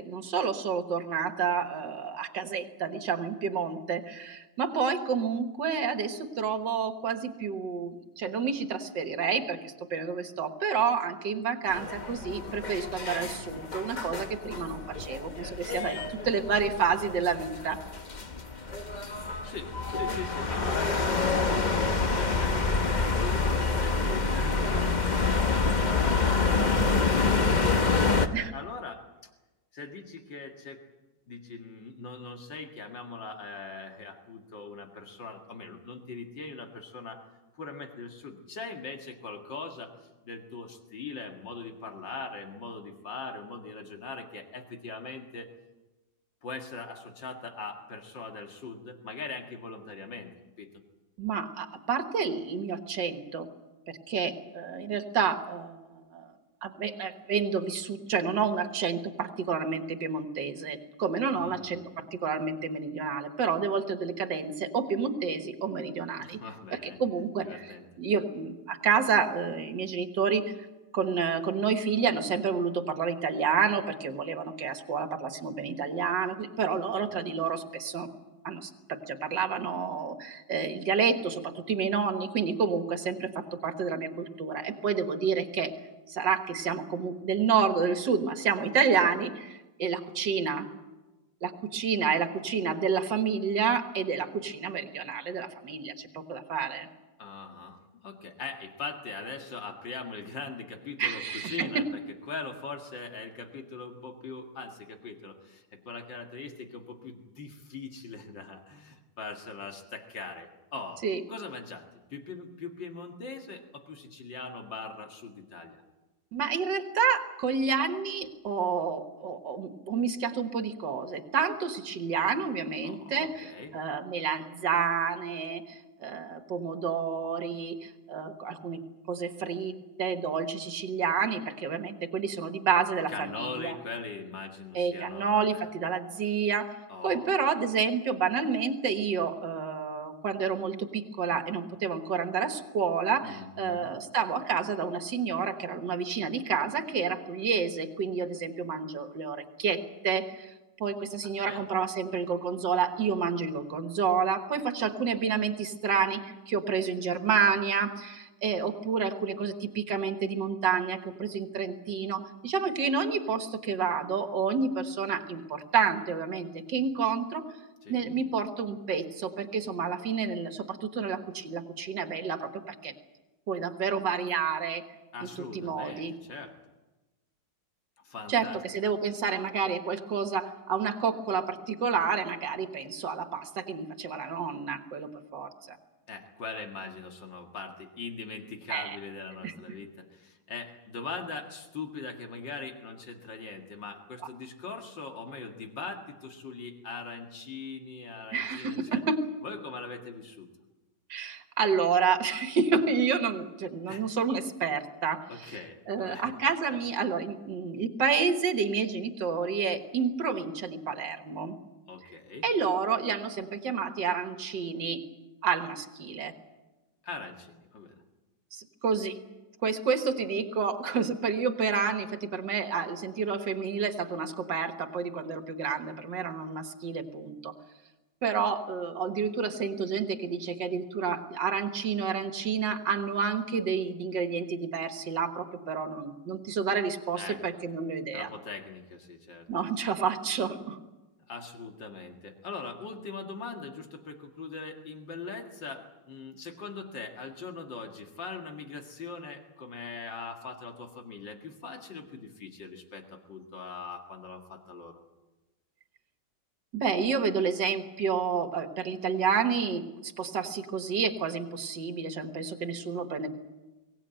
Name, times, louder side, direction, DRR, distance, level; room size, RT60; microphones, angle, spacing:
voice 1, 0.0-17.8 28.3-28.5 51.2-53.5 53.9-56.3 56.6-66.4 66.7-67.7 68.0-70.5 70.9-78.1 78.4-85.7 86.1-90.7 91.4-96.9 101.0-101.9 111.0-111.2 116.3-128.8 129.1-129.7 130.0-133.8 134.7-136.7 137.0-150.5 150.8-167.5 167.9-172.9 173.5-174.8 175.2-176.1 178.3-185.8 188.7-189.0 189.4-189.5 198.3-199.2 201.1-205.5 205.9-211.6 212.4-215.0 215.4-216.3 218.5-219.2 219.6-227.5 228.2-238.3 239.5-240.8 256.7-263.3, right 6 dB, 75° right, 7 dB, 2.1 m, -29 dB
sound 1, 11.7-28.3, left 4 dB, 30° left, 1.0 m, -27 dB
voice 2, 13.1-13.6 18.9-29.3 29.7-30.8 31.3-37.2 37.5-39.9 40.2-45.5 46.4-50.3 50.6-50.8 61.3-61.7 66.2-67.0 67.4-67.9 76.9-77.0 97.2-102.0 102.3-115.8 122.8-123.8 133.1-135.3 135.5-135.6 136.9-137.4 143.2-143.9 151.2-151.7 167.8-168.2 175.1-176.5 178.0-178.6 186.1-199.0 199.4-200.5 203.9-204.0 205.3-206.4 211.9-212.5 217.0-218.0 237.1-237.6 238.1-239.5 241.3-255.0, left 4 dB, 85° left, 4 dB, 2.7 m, -41 dB
23.0 x 17.5 x 9.0 m, 1.1 s
omnidirectional pair, 1.9 m